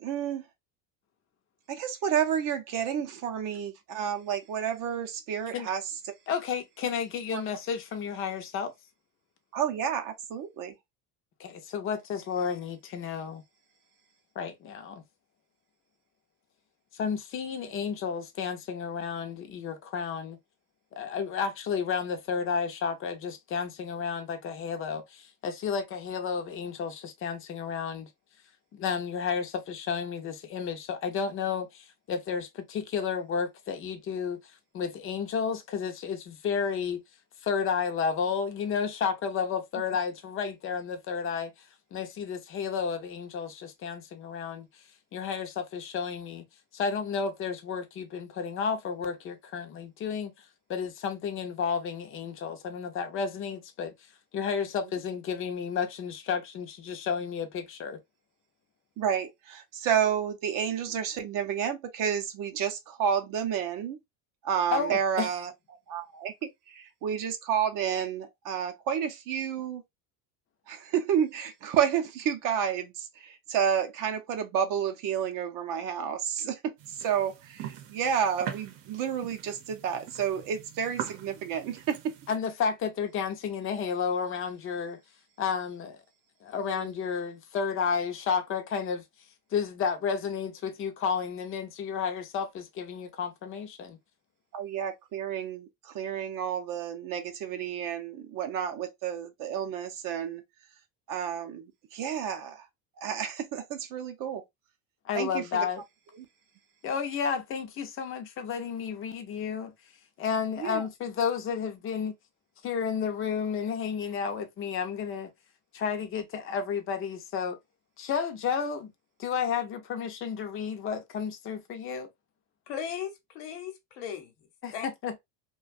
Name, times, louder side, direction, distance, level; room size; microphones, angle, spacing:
voice 1, 0.0-0.4 1.7-5.8 7.3-7.4 9.5-10.7 59.0-64.0 64.4-65.5 65.9-69.8 70.7-82.1 86.6-86.9 94.5-100.4 101.1-101.6 101.9-102.7 103.0-104.4 105.1-105.4 106.1-106.3 110.6-110.9, right 8 dB, 45° right, 0.5 m, -30 dB
voice 2, 6.3-8.7 11.4-13.4 14.4-15.0 16.9-20.4 20.9-28.1 28.7-34.4 34.7-37.0 37.4-41.5 41.9-44.7 45.1-46.4 46.7-50.3 50.7-53.9 54.3-58.0 64.7-65.3 82.3-85.0 85.4-86.0 86.4-89.0 89.5-94.0 105.0-105.8 106.8-109.7 110.2-112.1 112.6-115.3 115.7-117.6 118.0-118.9 119.2-122.1 124.6-125.2, left 6 dB, 30° left, 0.5 m, -32 dB
sound 1, 76.8-82.4, right 10 dB, 75° right, 0.8 m, -42 dB
voice 3, 122.7-124.9, left 8 dB, 80° left, 0.9 m, -38 dB
2.4 x 2.2 x 2.3 m
supercardioid pair, 120°, 48 cm